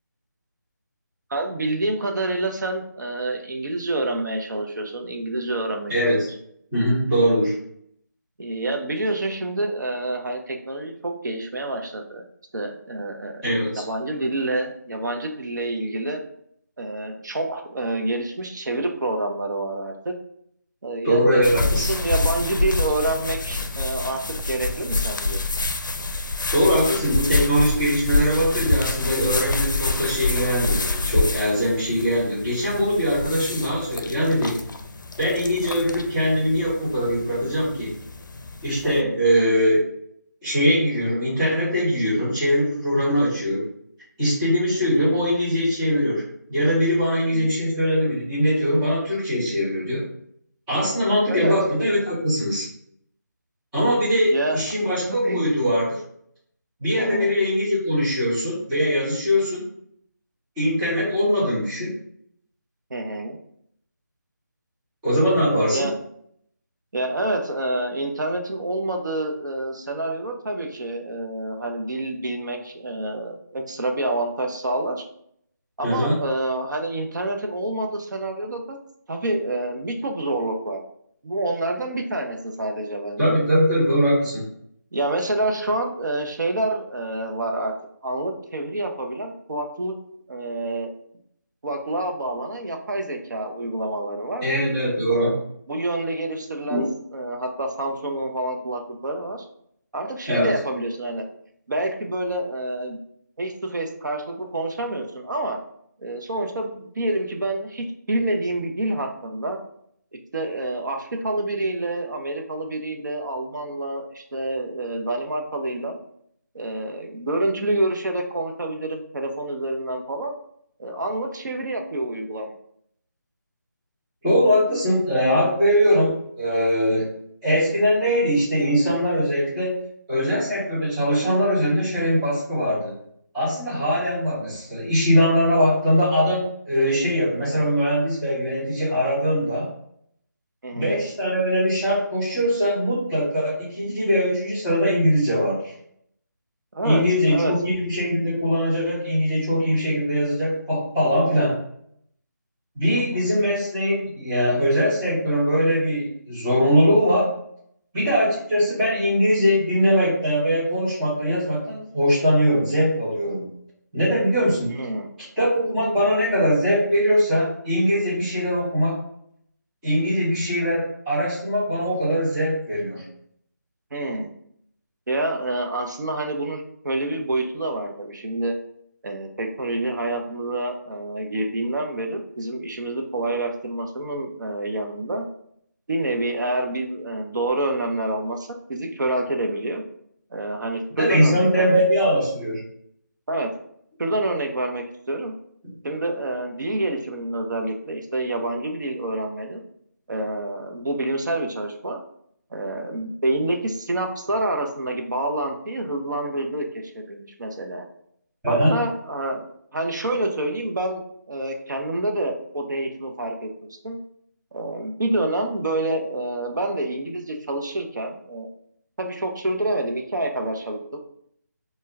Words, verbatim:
Abi bildiğim kadarıyla sen e, İngilizce öğrenmeye çalışıyorsun. İngilizce öğrenmek Evet. istiyorsun. Hı hı, doğrudur. E, ya biliyorsun şimdi e, hani teknoloji çok gelişmeye başladı. İşte e, Evet. yabancı dille yabancı dille ilgili e, çok e, gelişmiş çeviri programları var artık. E, ya Doğru, evet, bir haklısın. yabancı dil öğrenmek e, artık gerekli mi sence? Doğru, haklısın. Bu teknolojik gelişmelere bakınca aslında öğrenmek çok da şey gelmiyor. Yani çok elzem bir şey gelmiyor. Geçen bunu bir arkadaşım daha söyledi. Yani dedi, ben İngilizce öğrenip kendimi niye bu kadar yıpratacağım ki? Hı İşte hı. e, şeye giriyorum, internete giriyorum, çeviri programını açıyorum. İstediğimi söylüyorum, o İngilizceyi çeviriyor. Ya da biri bana İngilizce bir şey söyledi mi, dinletiyorum, bana Türkçe'ye çeviriyor diyor. Aslında mantıken Evet. baktığında evet, haklısınız. Ama bir de Ya işin başka bir boyutu vardır. Bir hı yerde hı. biriyle İngilizce konuşuyorsun veya yazışıyorsun. İnternet olmadığını düşün. Hı hı. O zaman ne Ya yaparsın? Ya evet, e, internetin olmadığı e, senaryoda tabii ki e, hani dil bilmek e, ekstra bir avantaj sağlar. Hı Ama e, hı. hani internetin olmadığı senaryoda da tabii e, birçok zorluk var. Bu onlardan bir tanesi sadece bence. Tabii, tabii, tabii, doğru, haklısın. Ya mesela şu an e, şeyler e, var artık. Anlık çeviri yapabilen kulaklık e, kulaklığa bağlanan yapay zeka uygulamaları var. Evet, evet, E, doğru. Bu yönde geliştirilen Bu, e, hatta Samsung'un falan kulaklıkları var. Artık şey de evet. yapabiliyorsun hani belki böyle e, face to face karşılıklı konuşamıyorsun ama e, sonuçta diyelim ki ben hiç bilmediğim bir dil hakkında işte e, Afrikalı biriyle, Amerikalı biriyle, Almanla, işte e, Danimarkalıyla e, görüntülü görüşerek konuşabilirim telefon üzerinden falan. E, anlık çeviri yapıyor uygulama. Doğru, haklısın. E, hak veriyorum. E, eskiden neydi işte insanlar, özellikle özel sektörde çalışanlar üzerinde şöyle bir baskı vardı. Aslında halen var mesela. İş ilanlarına baktığında adam e, şey yapıyor. Mesela mühendis veya yönetici aradığında Hı hı. beş tane önemli şart koşuyorsa mutlaka ikinci veya üçüncü sırada İngilizce vardır. Evet, İngilizceyi evet. çok iyi bir şekilde kullanacak, İngilizceyi çok iyi bir şekilde yazacak fa- falan filan. Hı Bir hı. bizim mesleğin, yani özel sektörün böyle bir zorunluluğu var. Bir de açıkçası ben İngilizce dinlemekten veya konuşmaktan, yazmaktan hoşlanıyorum, zevk alıyorum. Neden biliyor musun? Hı. Kitap okumak bana ne kadar zevk veriyorsa İngilizce bir şeyler okumak, İngilizce bir şeyler araştırmak bana o kadar zevk veriyor. Hı. Ya e, aslında hani bunun şöyle bir boyutu da var tabii. Şimdi e, teknoloji hayatımıza e, girdiğinden beri bizim işimizi kolaylaştırmasının e, yanında bir nevi eğer biz e, doğru önlemler almazsak bizi köreltebiliyor. E, hani Tabii şuradan insanı örnek vermek tembelliğe alıştırıyor. Evet. Şuradan örnek vermek istiyorum. Şimdi e, dil gelişiminin özellikle işte yabancı bir dil öğrenmenin e, bu bilimsel bir çalışma e, beyindeki sinapslar arasındaki bağlantıyı hızlandırdığı keşfedilmiş mesela. Aha, Hatta e, hani şöyle söyleyeyim ben e, kendimde de o değişimi fark etmiştim. E, Bir dönem böyle e, ben de İngilizce çalışırken e, tabii çok sürdüremedim. İki ay kadar çalıştım.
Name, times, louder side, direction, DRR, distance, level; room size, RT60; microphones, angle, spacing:
voice 1, 1.3-5.9 6.2-6.3 8.4-12.2 12.5-13.4 13.9-16.2 16.8-20.1 20.8-21.5 21.9-25.4 38.8-39.2 47.2-47.5 51.3-51.6 54.3-54.6 55.1-55.5 57.0-57.3 62.9-63.4 65.7-65.9 66.9-75.1 75.8-78.8 79.1-80.8 81.2-83.4 84.9-87.7 88.0-89.9 90.3-90.9 91.6-94.5 95.2-95.4 95.7-96.8 97.1-99.4 99.9-101.2 101.7-103.0 103.4-105.6 106.0-109.6 110.3-116.0 116.5-120.3 120.8-122.5 140.6-141.0 146.7-147.5 164.8-165.1 173.9-174.3 175.1-178.6 179.0-185.2 185.9-189.8 190.3-191.8 193.3-193.5 194.0-195.3 195.8-199.6 200.1-202.0 202.5-207.8 208.5-213.5 213.8-214.0 214.5-218.5 219.0-221.0, right 2 dB, 70° right, 3 dB, 0.6 m, -27 dB
voice 2, 5.9-6.3 6.7-7.6 13.4-13.8 21.0-21.9 26.5-34.6 35.2-37.9 38.6-39.8 40.4-43.7 44.2-46.2 46.5-50.1 50.7-52.7 53.7-56.0 56.8-59.6 60.6-61.9 65.0-65.9 75.8-76.2 83.2-84.5 94.4-95.4 96.7-96.8 100.3-100.5 124.2-127.1 127.4-129.8 130.1-132.9 133.3-139.7 140.7-145.6 146.8-151.6 152.8-157.3 157.9-163.4 163.9-164.8 165.4-169.0 169.8-173.0 191.0-192.6 208.4-208.8, equal, 5° right, -14 dB, 0.4 m, -21 dB
sound 1, 21.4-39.0, left 2 dB, 80° left, 0.4 m, -27 dB
3.4 x 2.1 x 3.3 m, 0.69 s
figure-of-eight pair, 170°, 10 cm